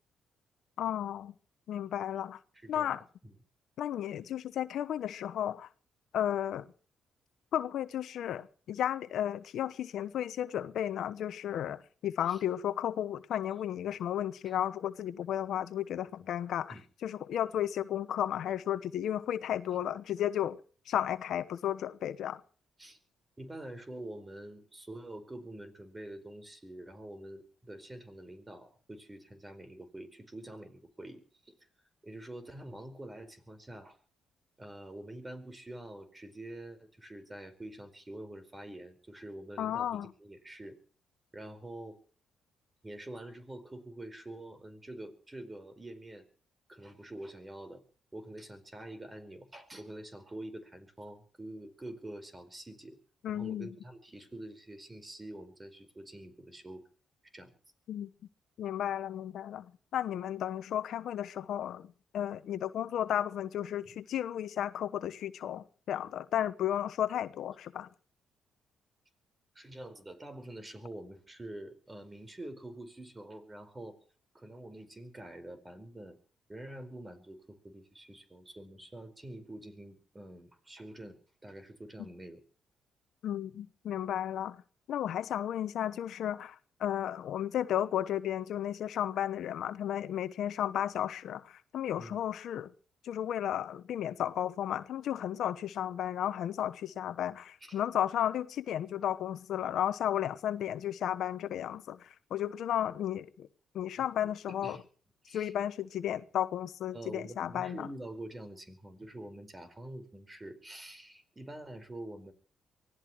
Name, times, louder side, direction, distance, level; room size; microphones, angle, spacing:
voice 1, 0.8-1.3 1.7-2.4 2.7-3.0 3.8-5.7 6.1-6.7 7.5-16.7 17.0-20.6 20.9-22.4 39.6-40.1 53.2-53.7 57.9-58.1 58.6-59.7 59.9-67.9 83.2-84.6 84.9-92.7 93.0-103.5 103.7-104.8 105.3-107.9, left 10 dB, 70° left, 1.0 m, -33 dB
voice 2, 2.5-2.9 3.2-3.3 12.3-12.4 16.7-16.8 22.8-23.0 23.4-31.5 32.0-34.0 34.6-40.8 41.3-42.0 42.8-46.2 46.7-47.8 48.1-53.0 53.3-56.8 57.3-57.5 69.5-74.0 74.3-76.2 76.5-82.4 92.0-92.2 97.6-97.8 104.0-104.1 104.5-104.8 105.3-105.5 106.9-112.3, right 1 dB, 20° right, 4.7 m, -46 dB
24.0 x 16.5 x 3.0 m
supercardioid pair, 70°, 0 cm